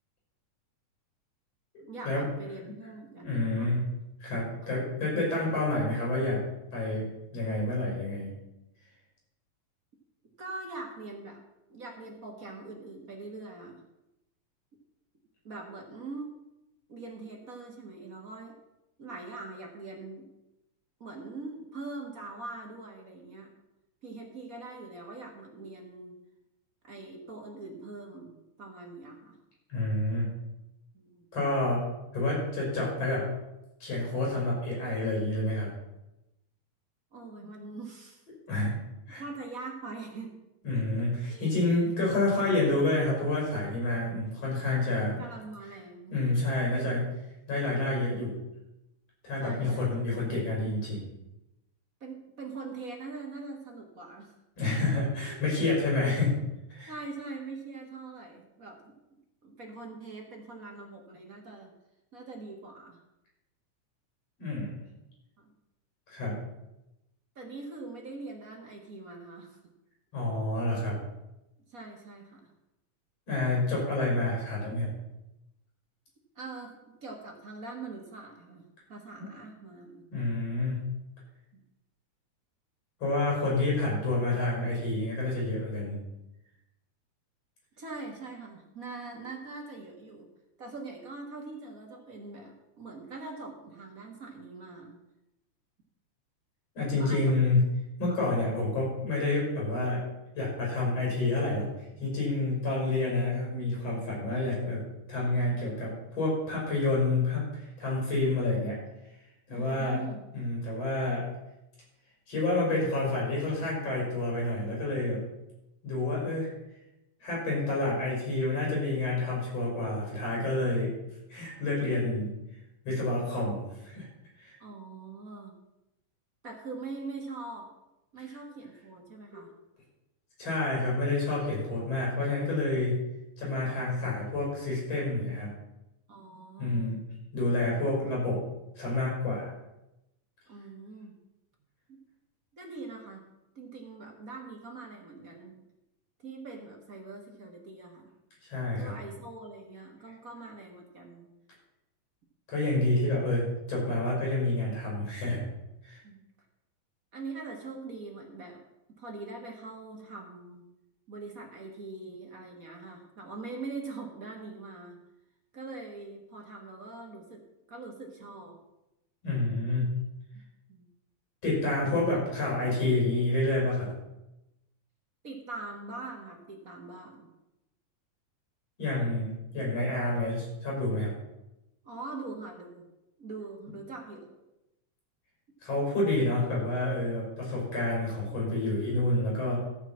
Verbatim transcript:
อยากแล้วไปเรียนเพื่อนเหมือนกันอืมครับแต่ได้ได้ตั้งเป้าหมายไหมครับว่าอยากไปยังไงเมื่อไหร่ยังไงก็อยากเรียนแบบอยากเรียนโปรแกรมอื่นๆไปเรื่อยๆอะแบบเหมือนเรียนเทเตอร์ใช่ไหมแล้วก็หลายอย่างอะอยากเรียนเหมือนเพิ่ม Java ด้วยอะไรเงี้ย พี เอช พี ก็ได้อยู่แล้วก็อยากเหมือนเรียนไอตัวอื่นๆเพิ่มประมาณเนี้ยค่ะอืมก็หรือว่าจะเจาะไปแบบเขียนโค้ดสำหรับ เอ ไอ อไออะไรอย่างนี้เลยไหมครับ โอ้ยมันน่าจะยากไป อืมจริงๆก็ค่อยๆเรียนรู้ไปครับเพราะว่าสายนี้มาอืมค่อนข้างจะกำลังมาแรงอืมใช่น่าจะได้รายได้เยอะอยู่ถ้าแบใช่บมีคนมีคนเก่งงานนี้จริงเป็นเป็นคนเทสน่าจะน่าจะสนุกกว่า ๆไม่เครียดใช่ไหม ใช่ใช่ไม่เครียดเท่าไหร่แบบเป็นคนเทสเป็นคนรันระบบอะไรน่าจะน่าจะดีกว่าอืมครับแต่นี่คือไม่ได้เรียนด้านไอทีมานะคะ อ๋อเหรอครับ ใช่ใช่ค่ะอ่าจบอะไรมาถามได้ไหมครับเอ่อเกี่ยวกับทางด้านมนุษยศาสตร์ค่ะภาษามาอืมเพราะว่าคนที่ผันตัวมาทางไอทีเนี่ยก็น่าจะเยอะเหมือนกันใช่ใช่ค่ะน่าน่าน่าจะเยอะอยู่แต่ส่วนใหญ่ก็เท่าที่เจอก็จะเป็นแบบเหมือนก็จะจบทางด้านสายนี้มาอ่ะจริงก็อาจจะๆเมื่อก่อนเนี่ยผมก็ไม่ได้แบบว่าอยากมาทำไอทีเท่าไหร่หรอกจริงๆตอนเรียนนะครับมีความฝันว่าอยากแบบทำงานเกี่ยวกับพวกภาพยนตร์ภาพทำฟิล์มอะไรอย่างเงี้ยแต่อืว่าอืมมแต่ว่าคิดว่ามันเป็นความฝันที่ค่อนข้างไกลตัวไปหน่อยแล้วก็เลยแบบดูว่าเออถ้าเป็นตลาดไอทีมันน่าจะมีงานทำชัวร์กว่าสุดท้ายก็เลยเลือกเรียนวิศวะคอม อ๋อแต่คือไม่ไม่ชอบไม่ชอบเขียนโค้ดใช่ไหมคะใช่ครับไม่ได้ชอบเขียนโค้ดมากเพราะฉะนั้นก็เลยจะมาทางสายพวกซิสเต็มเนี่ยครับอ๋อืมอดูแลพวกระบบซะมากกว่าอืม ก็ดีนะคะจริงๆแบบด้านนี้ก็มาแรงเหมือนกันที่เป็นแบบ Cyber Security อะค่ะใช่พวก ครับ ไอ เอส โอ อเอสโออะไรเงี้ยก็ก็มาแรงเหมือนกันก็ยังดีที่แบบเออจบมาว่าก็ยังมีงานทำ อืมอันนี้อาจจะโชคดีเหมือนแบบพอดีได้ไปเข้าทำบริษัทไอทีอะไรเงี้ยค่ะแต่ว่าไม่ไม่ได้จบด้านนี้มาก็เลยพอทำแล้วก็รู้สึกก็รู้สึกชอบ อืมติดตามพวกแบบข่าวไอทีอย่างนี้เรื่อยๆป่ะครับติดตามบ้างค่ะติดตามบ้าง อย่างอย่างในอาร์มเนี่ยชอบดูไหมครับอ๋อดูค่ะดูดูรู้จักอยู่เขาพูดดีเนาะแบบว่าเออประสบการณ์ของคนไปอยู่ที่นู่นแล้วก็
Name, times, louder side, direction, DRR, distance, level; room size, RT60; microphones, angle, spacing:
voice 1, 1.8-3.7 10.4-11.4 11.7-13.8 15.4-16.3 16.9-18.5 19.0-20.3 21.0-23.5 24.0-26.2 26.8-29.4 30.9-31.3 37.1-38.2 39.2-40.3 40.7-41.6 45.0-46.2 49.4-50.3 52.0-54.3 55.2-55.4 56.9-58.9 59.4-61.7 62.1-63.0 65.4-65.5 67.3-69.6 71.7-72.5 76.3-80.0 81.5-81.6 87.8-90.3 90.6-95.0 97.0-97.4 98.1-98.2 109.5-110.2 124.6-125.5 126.4-127.7 128.1-129.5 136.1-136.9 140.5-141.1 141.9-142.0 142.5-143.2 143.5-145.6 146.2-148.1 148.8-151.3 156.0-156.2 157.1-158.6 159.0-160.6 161.1-165.0 165.5-167.4 167.7-168.6 170.7-170.9 172.1-172.2 175.2-177.3 181.8-182.9 183.2-184.3, right 3 dB, 40° right, 1 dB, 1.3 m, -43 dB
voice 2, 3.2-3.9 4.2-6.4 6.7-8.3 29.7-30.3 31.3-31.9 32.1-33.3 33.8-35.7 38.5-38.8 39.1-39.2 40.6-45.2 46.1-47.1 47.5-48.4 49.2-51.1 54.6-56.3 56.7-56.9 64.4-64.7 66.1-66.4 70.1-71.0 73.3-74.9 79.2-79.3 80.1-80.8 83.0-86.0 96.8-100.1 100.3-101.7 102.0-104.8 105.1-107.4 107.8-108.8 109.5-110.0 110.3-111.3 112.3-115.2 115.8-116.5 117.2-120.9 121.3-122.4 122.8-124.1 124.4-124.5 130.4-133.0 133.4-135.5 136.6-137.0 137.3-138.4 138.8-139.5 148.4-148.9 152.5-155.4 155.8-156.0 169.2-170.0 171.4-173.9 178.8-181.1 185.6-189.6, left 2 dB, 55° left, -4 dB, 6.2 m, -29 dB
13.5 x 5.9 x 7.4 m, 0.92 s
omnidirectional pair, 3.4 m